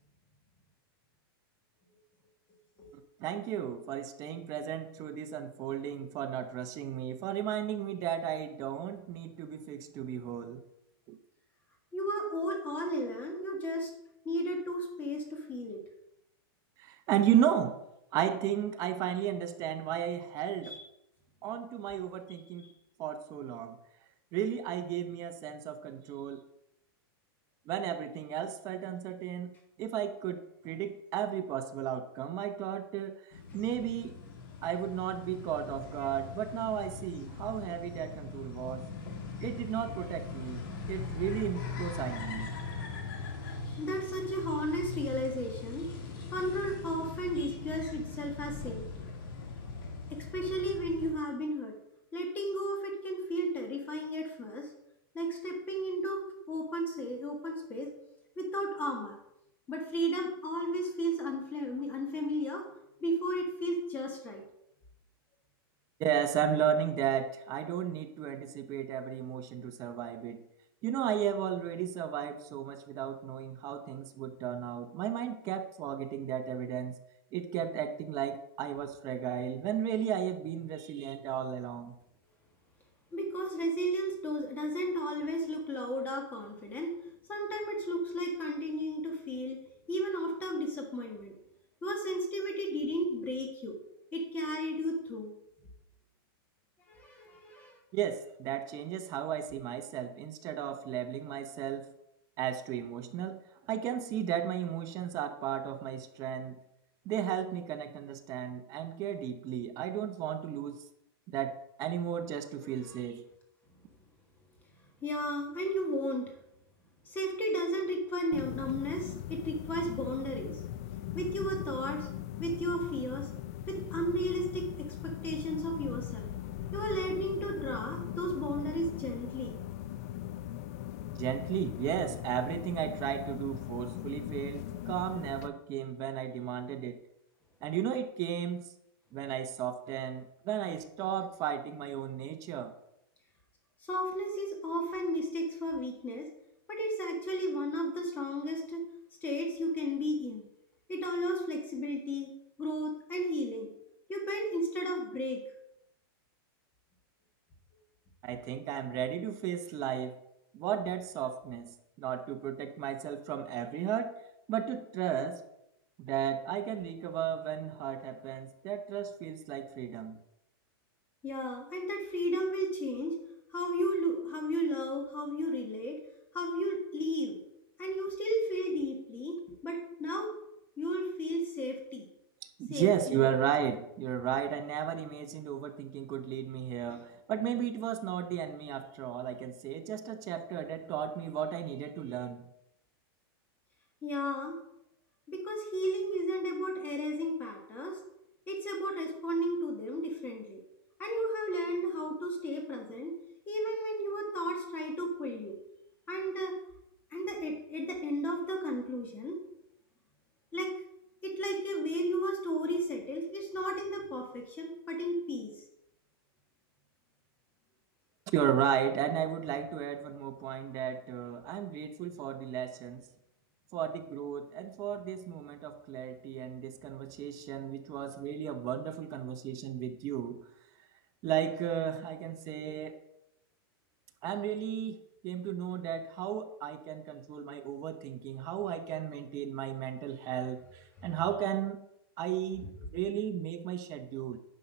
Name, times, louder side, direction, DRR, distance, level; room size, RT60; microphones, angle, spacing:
voice 1, 3.2-10.6 11.1-11.2 16.8-17.8 18.1-20.8 21.4-22.7 23.0-23.8 24.3-26.4 27.7-34.2 34.6-38.9 39.4-42.5 66.0-70.4 70.8-76.9 77.3-82.0 97.9-101.9 102.4-103.4 103.7-106.6 107.0-110.8 111.3-113.2 131.2-137.0 137.6-138.7 139.1-142.7 158.2-160.2 160.5-164.1 164.5-165.4 166.0-170.2 182.6-192.5 218.3-223.1 223.7-230.4 231.2-233.0 234.2-235.0 235.2-241.8 242.2-244.4, right 10 dB, 25° right, 8 dB, 0.7 m, -34 dB
voice 2, 11.9-13.9 14.2-15.8 20.6-20.8 22.6-22.7 33.5-33.6 43.1-45.9 46.3-49.0 50.3-51.7 52.1-54.7 55.1-57.9 58.4-59.2 59.7-62.6 63.0-64.4 83.1-86.9 87.3-89.6 89.9-91.3 91.8-93.8 94.1-95.3 96.9-97.8 112.6-112.9 115.0-116.3 117.0-120.6 121.1-122.1 122.4-123.3 123.7-126.3 126.7-129.5 143.9-146.3 146.7-148.8 149.2-150.5 150.9-152.3 152.6-153.7 154.1-155.4 171.2-173.1 173.5-176.0 176.3-177.4 177.8-179.3 179.6-180.3 180.8-182.1 182.7-183.3 194.0-194.6 195.3-198.0 198.5-200.6 201.0-203.1 203.5-205.5 206.1-206.5 207.1-209.4 210.5-210.7 211.2-215.6, equal, 15° left, 3 dB, 1.5 m, -34 dB
sound 1, 33.3-51.1, left 4 dB, 55° left, 2.2 m, -41 dB
sound 2, 118.3-135.5, left 13 dB, 40° left, 0.4 m, -40 dB
10.0 x 5.6 x 5.2 m, 0.83 s
supercardioid pair, 165°, 13 cm